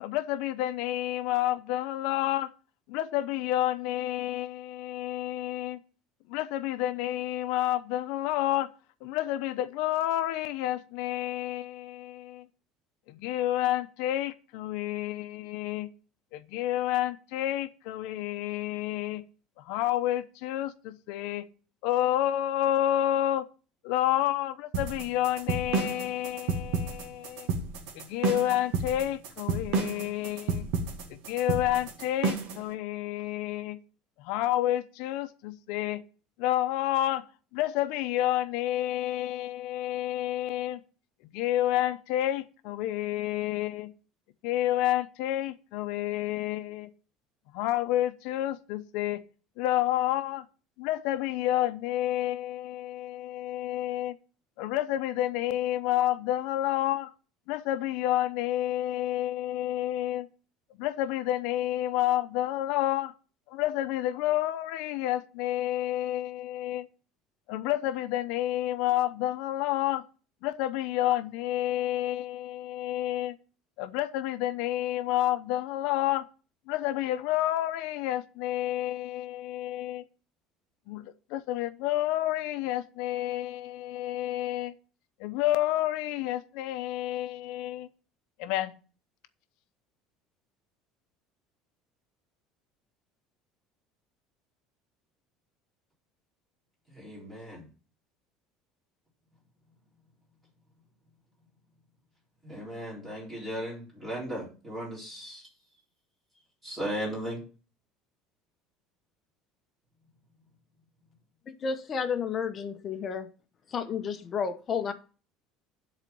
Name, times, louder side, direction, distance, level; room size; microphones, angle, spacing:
voice 1, 0.0-2.5 2.9-5.8 6.3-8.7 9.0-12.5 13.1-15.9 16.3-19.2 19.6-21.5 21.8-23.5 23.8-27.5 27.9-30.7 31.1-33.8 34.2-36.0 36.4-37.3 37.5-40.8 41.2-43.9 44.4-46.9 47.5-49.2 49.6-50.5 50.8-54.1 54.6-57.1 57.5-60.3 60.8-63.1 63.5-66.9 67.5-70.0 70.4-73.3 73.8-76.3 76.7-80.0 80.9-84.7 85.2-87.9 88.4-88.8, left 13 dB, 65° left, 0.8 m, -29 dB
sound 1, 24.7-32.6, right 5 dB, 70° right, 1.5 m, -30 dB
voice 2, 96.9-97.6 102.4-105.4 106.6-107.4, equal, 15° right, 3.9 m, -36 dB
voice 3, 111.6-113.3 113.7-114.9, left 6 dB, 25° left, 0.9 m, -31 dB
10.5 x 4.2 x 7.0 m
cardioid pair, 165°, 0 cm